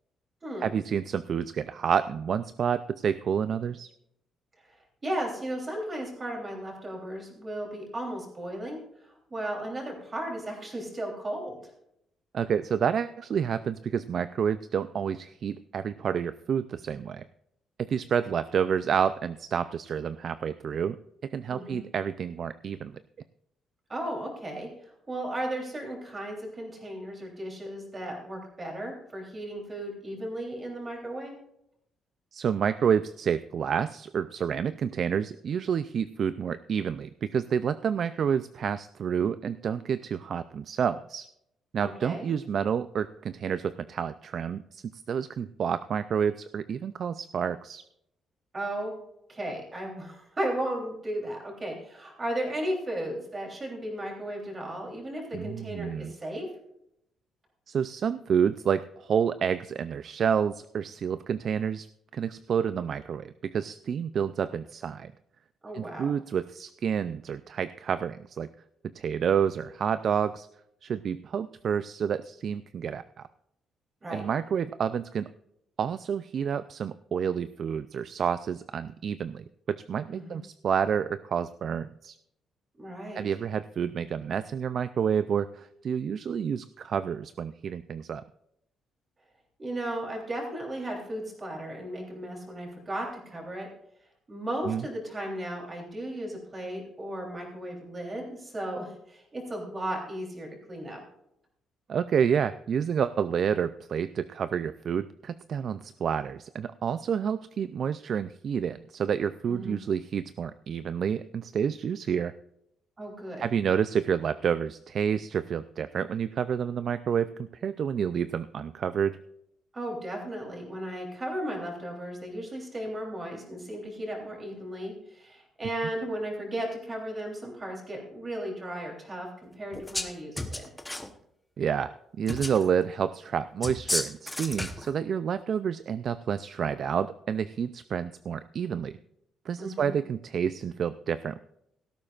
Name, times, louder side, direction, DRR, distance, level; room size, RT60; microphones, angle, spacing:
voice 1, 0.6-3.9 12.3-17.3 17.8-21.0 21.2-22.9 32.3-41.3 41.7-47.8 55.3-56.1 57.7-61.9 62.1-65.1 65.7-68.5 68.9-70.5 70.8-73.0 74.1-75.3 75.8-82.2 83.1-88.2 94.6-94.8 101.9-112.3 113.4-119.2 131.6-139.0 139.5-141.4, right 7 dB, 40° right, 13 dB, 0.4 m, -29 dB
voice 2, 5.0-11.6 21.5-21.8 23.9-31.3 41.8-42.3 48.5-48.9 49.3-56.5 65.6-66.1 74.0-74.2 80.1-80.4 82.8-83.3 89.6-93.7 94.3-101.0 109.5-109.8 113.0-113.4 119.7-130.7 139.6-140.0, right 1 dB, 20° right, 0 dB, 3.2 m, -35 dB
sound 1, 129.7-130.1 130.4-131.1 132.3-132.7 133.6-134.9, left 1 dB, 5° left, 0.9 m, -32 dB
17.0 x 13.0 x 2.4 m, 0.78 s
cardioid pair, 175°, 0 cm